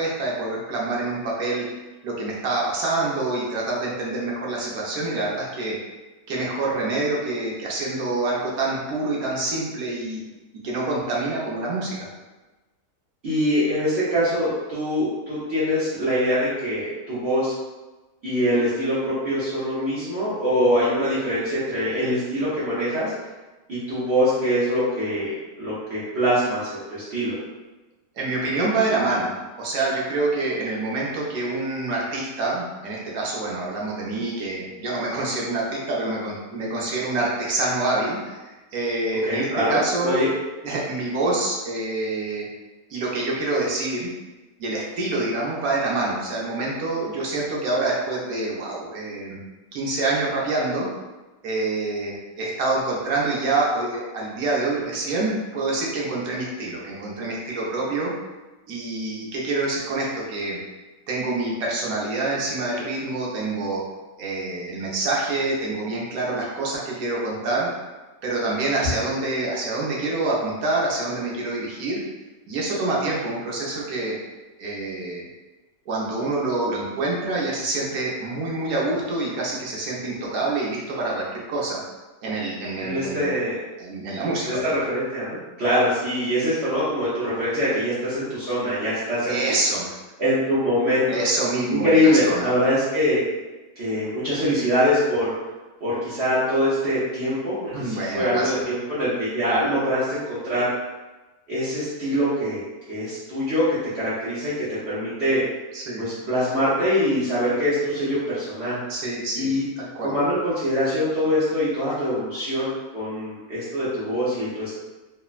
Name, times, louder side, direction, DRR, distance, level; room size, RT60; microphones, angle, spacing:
voice 1, 0.0-1.6 2.0-5.8 6.3-10.2 10.6-12.0 28.2-29.3 29.6-40.2 40.6-42.5 42.9-44.1 44.6-49.4 49.7-50.9 51.4-58.1 58.7-60.6 61.1-63.8 64.2-67.7 68.2-72.0 72.5-74.1 74.6-75.3 75.9-81.8 82.2-83.2 83.8-84.7 89.3-89.9 91.1-92.5 97.7-98.5 105.7-106.1 108.9-110.1, right 2 dB, 75° right, -4 dB, 1.1 m, -26 dB
voice 2, 13.2-17.5 18.2-23.1 23.7-27.4 39.3-40.3 82.8-83.6 84.4-89.6 90.2-91.2 91.7-93.2 93.8-95.3 95.8-100.7 101.5-102.6 102.9-105.4 106.0-108.8 109.3-109.6 110.0-114.7, equal, 55° right, -12 dB, 0.9 m, -23 dB
3.2 x 2.0 x 2.4 m, 1.1 s
omnidirectional pair, 1.6 m